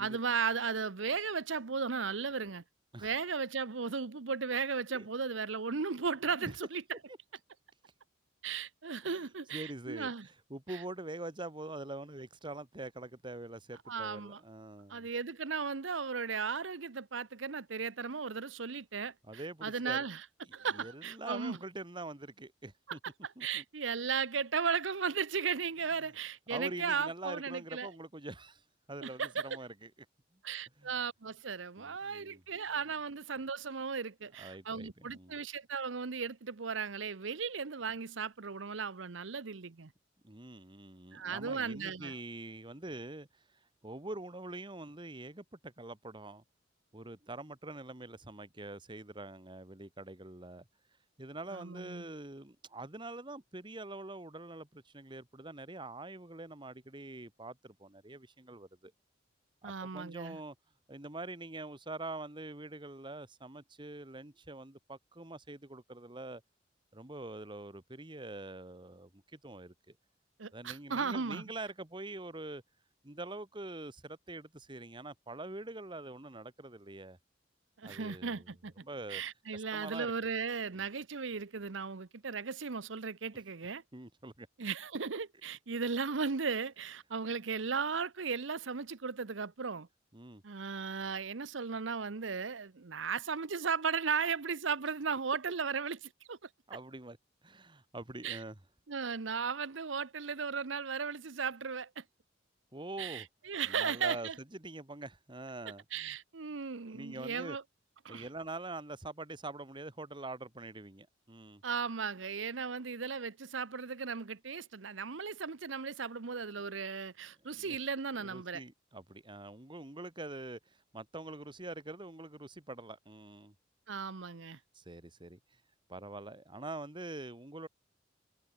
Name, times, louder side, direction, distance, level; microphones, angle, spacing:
voice 1, 0.0-2.6 3.0-6.8 8.4-10.3 10.7-10.8 13.9-14.4 14.9-20.2 20.5-21.6 22.9-23.0 23.2-27.9 29.0-29.5 30.4-39.9 41.1-42.1 51.5-52.1 59.6-60.4 70.4-71.4 77.8-78.7 79.1-83.8 84.6-89.9 90.4-96.4 98.2-98.4 98.9-102.0 103.0-104.4 105.9-107.6 108.0-108.3 111.6-118.6 123.9-124.6, right 5 dB, 80° right, 0.9 m, -36 dB
voice 2, 9.5-15.1 19.3-20.1 20.7-23.0 23.3-23.6 26.5-28.6 28.9-29.9 30.8-30.9 31.8-32.4 34.4-35.4 40.2-43.3 43.8-46.4 46.9-50.7 51.2-58.9 59.6-60.5 60.9-66.4 66.9-69.9 70.5-72.6 73.0-77.2 77.8-78.5 78.8-79.2 79.5-80.1 80.7-80.8 83.9-84.5 90.1-90.4 96.7-97.2 97.4-98.6 102.7-103.3 103.6-106.2 106.9-107.6 108.1-111.6 117.4-117.8 118.2-123.5 124.7-125.4 125.9-127.7, right 2 dB, 25° right, 1.7 m, -45 dB
head